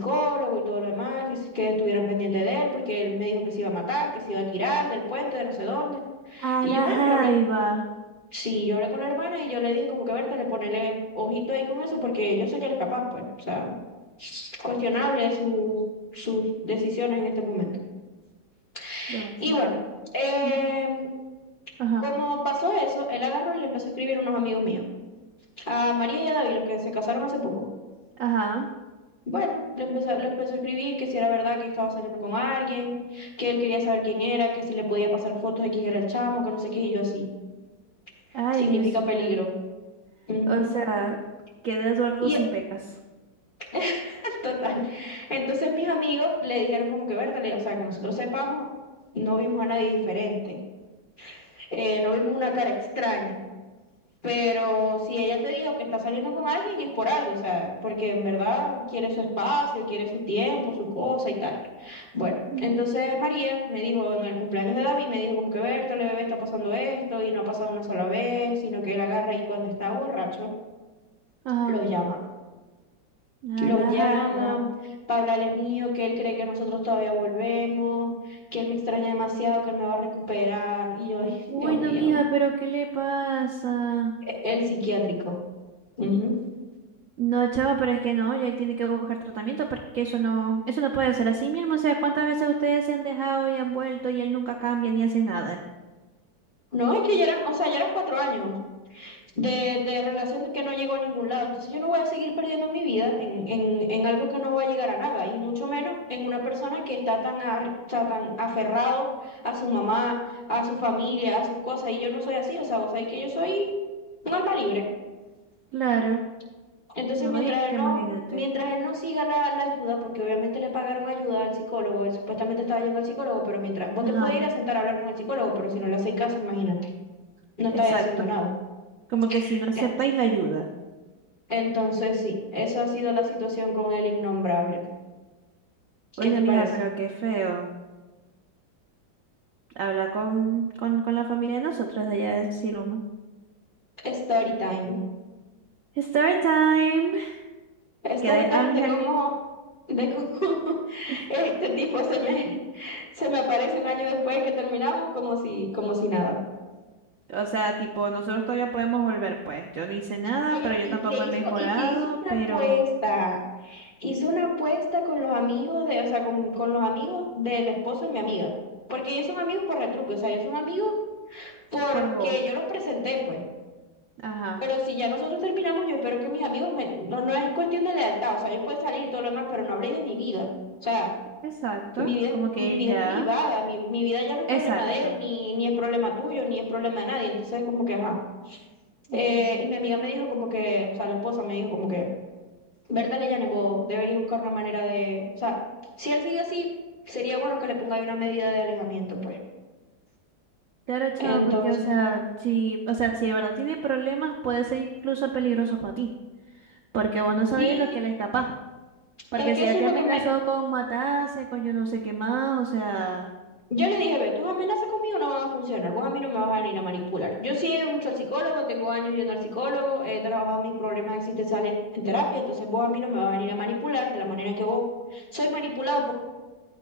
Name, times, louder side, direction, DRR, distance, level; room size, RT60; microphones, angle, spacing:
voice 1, 0.0-6.0 6.3-7.3 8.3-13.7 14.2-15.8 16.1-17.7 18.7-19.8 20.1-21.1 22.0-24.8 25.6-27.7 29.3-37.2 38.6-39.5 40.3-40.7 42.2-42.4 43.7-48.7 49.1-50.6 51.2-53.4 54.2-70.5 71.7-72.2 73.6-74.6 75.1-82.2 84.4-85.4 86.0-86.4 96.7-98.6 98.9-113.8 114.2-114.8 116.9-118.0 118.3-126.9 127.6-128.5 129.3-129.8 131.5-134.8 136.2-136.7 144.0-145.0 148.0-149.3 149.9-156.4 160.5-168.5 168.9-170.9 171.3-173.4 174.6-180.5 180.8-181.1 182.0-188.2 188.5-188.6 189.1-192.1 192.9-195.6 196.0-196.7 197.1-199.4 201.2-201.9 207.6-207.9 209.4-210.2 213.7-224.8 225.1-226.1, left 2 dB, 25° left, -3 dB, 1.7 m, -27 dB
voice 2, 6.4-7.9 19.1-19.8 20.4-20.5 21.8-22.1 28.2-28.7 38.3-38.8 39.1-39.4 40.5-41.2 41.6-42.8 62.5-62.8 71.4-71.8 73.4-74.6 81.5-84.1 87.2-95.6 115.7-116.2 117.2-118.5 124.0-124.4 127.7-128.0 129.1-130.7 136.2-137.7 139.8-143.0 146.0-147.4 148.2-149.0 151.1-151.2 157.3-162.8 171.9-172.4 174.2-174.6 181.6-183.3 184.5-185.2 189.1-189.5 200.9-206.1 206.9-208.5 209.3-213.3, right 6 dB, 75° right, 3 dB, 0.7 m, -26 dB
14.0 x 9.4 x 2.3 m, 1.2 s
omnidirectional pair, 2.2 m